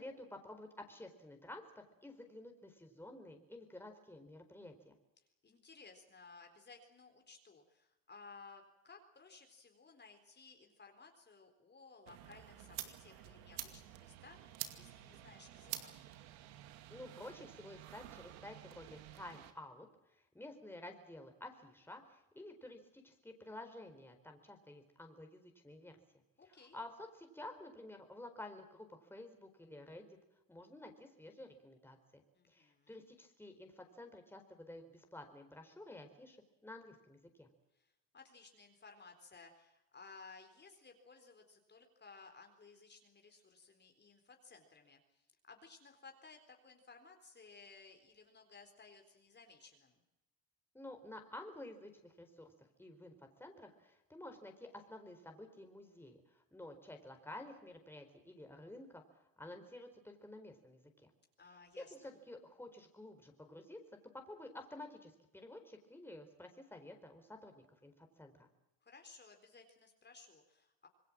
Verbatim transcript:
Советую попробовать общественный транспорт и заглянуть на сезонные или городские мероприятия. Интересно, обязательно учту. А как проще всего найти информацию о локальных событиях или необычных местах, если не знаешь язык? Ну, проще всего искать через сайты вроде Time Out, местные разделы Афиша или туристические приложения, там часто есть англоязычные версии. Окей. А в соцсетях, например, в локальных группах Facebook или Reddit можно найти свежие рекомендации. Мгм. Туристические инфоцентры часто выдают бесплатные брошюры и афиши на английском языке. Отличная информация. А если пользоваться только англоязычными ресурсами и инфоцентрами, обычно хватает такой информации или многое остается незамеченным? Ну, на англоязычных ресурсах и в инфоцентрах ты можешь найти основные события и музеи, но часть локальных мероприятий или рынков анонсируется только на местном языке. А, Если ясно. все-таки хочешь глубже погрузиться, то попробуй автоматический переводчик или спроси совета у сотрудников инфоцентра. Хорошо, обязательно спрошу.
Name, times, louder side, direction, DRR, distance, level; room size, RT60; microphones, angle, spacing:
voice 1, 0.0-4.9 16.9-19.9 20.1-25.9 26.4-30.2 30.5-32.2 32.5-36.4 36.6-37.5 50.7-52.5 52.8-61.1 61.4-63.8 64.1-68.5, left 1 dB, 5° left, 4 dB, 4.4 m, -52 dB
voice 2, 5.4-14.4 14.7-15.9 26.4-26.8 32.3-33.0 37.7-50.0 61.4-62.1 68.8-70.9, left 4 dB, 25° left, 4 dB, 4.1 m, -58 dB
sound 1, 12.1-19.5, right 14 dB, 85° right, 2.4 m, -50 dB
27.0 x 20.5 x 7.5 m, 0.94 s
supercardioid pair, 95°, 39 cm